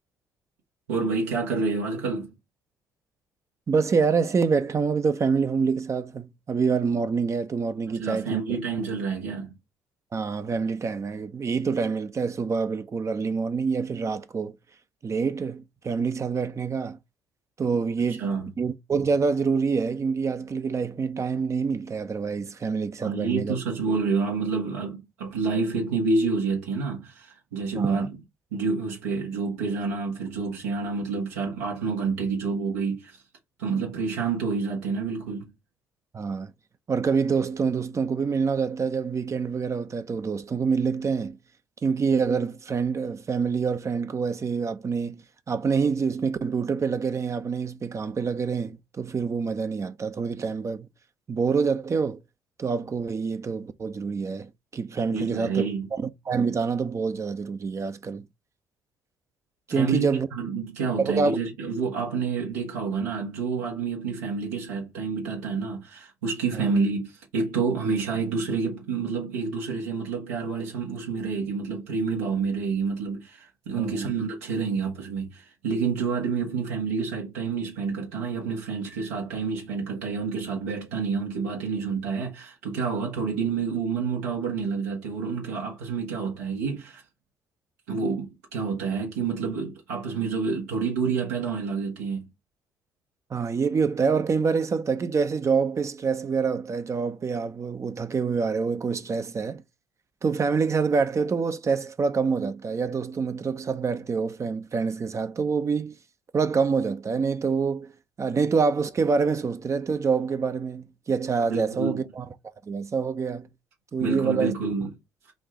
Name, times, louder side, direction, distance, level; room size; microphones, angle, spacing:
voice 1, 0.9-2.3 8.0-9.5 18.1-18.5 23.0-28.1 28.5-33.2 33.6-35.5 55.1-55.9 59.7-87.0 87.9-92.3 111.5-112.0 114.0-114.9, right 4 dB, 90° right, 1.6 m, -28 dB
voice 2, 3.7-8.4 10.1-14.6 15.0-17.0 17.6-18.3 18.6-23.6 27.7-28.1 36.1-36.5 36.9-41.4 41.8-50.9 51.3-52.2 52.6-58.2 59.7-60.3 61.0-61.4 66.6-66.7 73.8-74.1 93.3-99.6 100.2-106.0 106.3-107.9 108.2-112.3 112.7-113.5 113.9-114.5, right 5 dB, 35° right, 0.7 m, -26 dB
4.2 x 2.5 x 4.4 m
hypercardioid pair, 55°, 8 cm